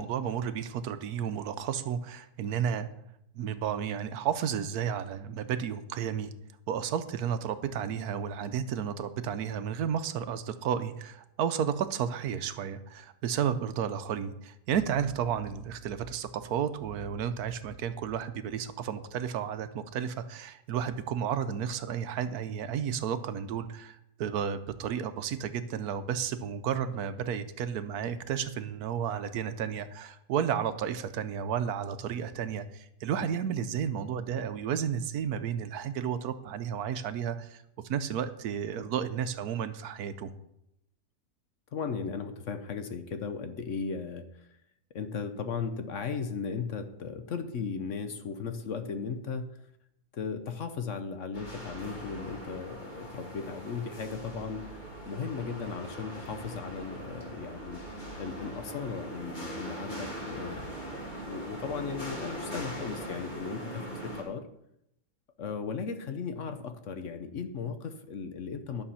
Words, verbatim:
موضوع بامُر بيه الفترة دي وملخصه إن أنا ب يعني أحافظ إزاي على مبادئي وقيمي وأصالتي اللي أنا اتربيت عليها والعادات اللي أنا اتربيت عليها من غير ما أخسر أصدقائي أو صداقات سطحية شوية بسبب إرضاء الآخرين. يعني أنت عارف طبعًا ال اختلافات الثقافات و ولو أنت عايش في مكان كل واحد بيبقى ليه ثقافة مختلفة وعادات مختلفة، الواحد بيكون مُعرّض إنه يخسر أي حاج أي أي صداقة من دول ب ب بطريقة بسيطة جدًا لو بس بمجرد ما بدأ يتكلم معاه اكتشف إن هو على ديانة تانية والّا على طائفة تانية والّا على طريقة تانية. الواحد يعمل إزاي الموضوع ده أو يوازن إزاي ما بين الحاجة اللي هو اتربى عليها وعايش عليها وفي نفس الوقت إرضاء الناس عمومًا في حياته؟ طبعًا يعني أنا متفهم حاجة زي كده، وقد إيه آه، أنت طبعًا تبقى عايز إن أنت ت ترضي الناس، وفي نفس الوقت إن أنت ت تحافظ على على اللي أنت اتعلمته واللي أنت اتربيت عليه، ودي حاجة طبعًا مهمة جدًا علشان تحافظ على ال يعني ال الأصالة ال اللي عندك، آآ، وطبعًا يعني ده مش سهل خالص يعني إن أنت تاخد فيه قرار. آآ ولكن خلّيني أعرف أكتر، يعني إيه المواقف ال اللي أنت ما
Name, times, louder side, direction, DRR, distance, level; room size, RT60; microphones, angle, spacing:
voice 1, 0.0-2.9 3.3-6.3 6.7-40.3, right 8 dB, 75° right, 12 dB, 1.2 m, -32 dB
voice 2, 41.7-44.5 44.9-49.5 50.1-54.8 55.0-57.8 58.2-60.7 61.3-64.4 65.4-68.8, left 5 dB, 60° left, 9 dB, 1.0 m, -36 dB
sound 1, 51.3-64.2, right 1 dB, 30° left, 2.6 m, -41 dB
11.0 x 7.0 x 5.7 m, 0.80 s
omnidirectional pair, 1.7 m